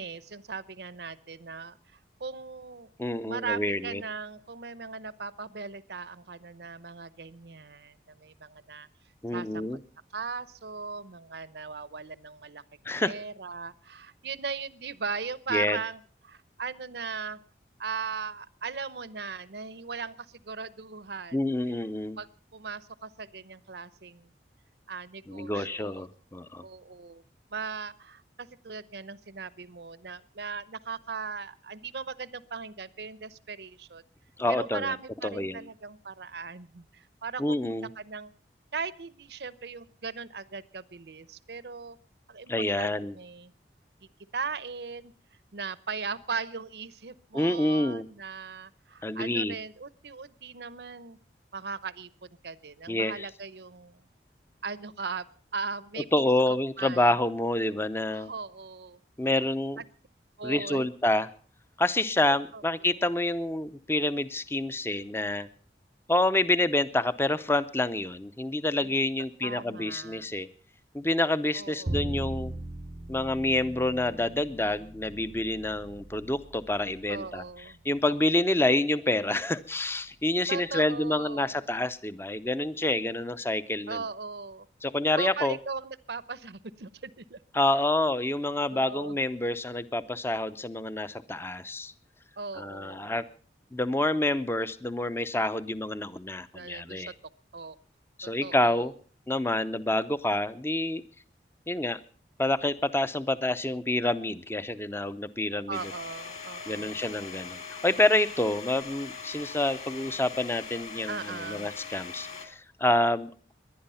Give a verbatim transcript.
Yes, yung sabi nga natin na kung Mm, marami ka awareness. ng kung may mga napapabalitaan ka na na mga ganyan, na may mga nasasangkot Mm. na kaso, mga nawawalan ng malaking pera, yun na yun 'di ba, yung Yes. parang ano na, ah, alam mo na, na walang kasiguraduhan Mm, mm. 'pag pumasok ka sa ganyang klaseng, ah, Negosyo, negosyo. oo. Oo, ma kasi tulad nga ng sinabi mo na na nakaka hindi ba magandang pakinggan pero yung desperation, Oo, pero tama, marami pa totoo rin yan. talagang paraan para kumita Mm. ka ng kahit hindi siyempre yung gano'n agad kabilis, pero ang importante Ayan. may kikitain, na payapa yung isip mo, Mm. na ano Agree. rin, unti-unti naman makakaipon ka din, ang Yes. mahalaga yung ano ka, ah, may peace of Totoo, yung mind. trabaho mo 'di ba na Oo. merong At ipon. resulta. Kasi siya Totoo. makikita mo yung pyramid schemes, eh, na oo, may binebenta ka pero front lang yun, hindi talaga yun yung Tama. pinaka-business, eh. Yung pinaka-business dun Oo. yung mga miyembro na dadagdag, na bibili ng produkto para ibenta, Oo. yung pagbili nila yun yung pera. Yun yung sinesuweldo mga Totoo. nasa taas 'di ba, eh, ganun siya, eh, ganun ang cycle nun. Oo. So kunyari Kumbaga ako ikaw ang nagpapasahod sa kanila. Oo, yung mga bagong Oo. members ang nagpapasahod sa mga nasa taas. Oo. Ah, at the more members, the more may sahod yung mga nauna, Lalo dun sa kunyari. tuktok, So ikaw totoo. naman na bago ka, 'di yun nga, palaki pataas ng pataas yung pyramid kaya siya tinawag na pyramid at Oo, gano'n siya oo. ng gano'n. Uy, pero ito, um, since, ah, pag-uusapan natin yang ano, mga Oo. scams, um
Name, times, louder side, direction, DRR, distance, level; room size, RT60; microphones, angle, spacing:
voice 1, 0.0-1.8 2.2-2.9 3.3-8.9 9.3-9.6 10.1-12.6 13.0-17.4 17.8-21.4 22.2-22.3 22.5-24.3 24.9-26.1 26.6-27.2 27.5-34.0 34.5-38.3 38.7-42.0 42.3-42.5 42.8-42.9 43.1-43.5 44.3-45.1 45.5-51.2 51.5-54.0 54.6-55.2 55.5-57.1 58.1-59.0 60.4-60.9 62.5-62.6 68.8-68.9 69.4-70.3 71.5-72.3 77.1-77.8 80.5-81.6 83.9-84.7 85.2-87.4 88.7-89.2 92.4-93.2 96.5-97.0 97.5-97.8 98.4-98.9 105.7-107.0 111.1-111.7, right 5 dB, 70° right, 17 dB, 0.8 m, -38 dB
voice 2, 3.0-4.0 9.2-9.8 12.8-13.1 15.5-15.8 21.3-22.2 25.3-26.6 34.4-34.9 35.2-35.6 37.4-37.9 42.5-43.1 47.3-48.0 49.0-49.5 52.9-53.3 56.1-58.3 59.2-59.8 60.4-61.3 61.8-65.5 66.1-70.5 70.9-72.5 73.1-77.4 77.8-84.0 84.8-85.6 87.5-91.9 92.6-93.2 93.7-97.1 98.2-98.9 99.3-101.0 101.7-102.0 102.4-105.8 106.7-113.3, left 1 dB, 15° left, 14 dB, 0.6 m, -28 dB
Bowed string instrument, 71.8-78.0, right 1 dB, 25° right, 0.7 m, -39 dB
Domestic sounds home sounds, 105.7-112.5, left 5 dB, 40° left, 3.1 m, -41 dB
19.5 x 11.5 x 5.6 m, 0.42 s
head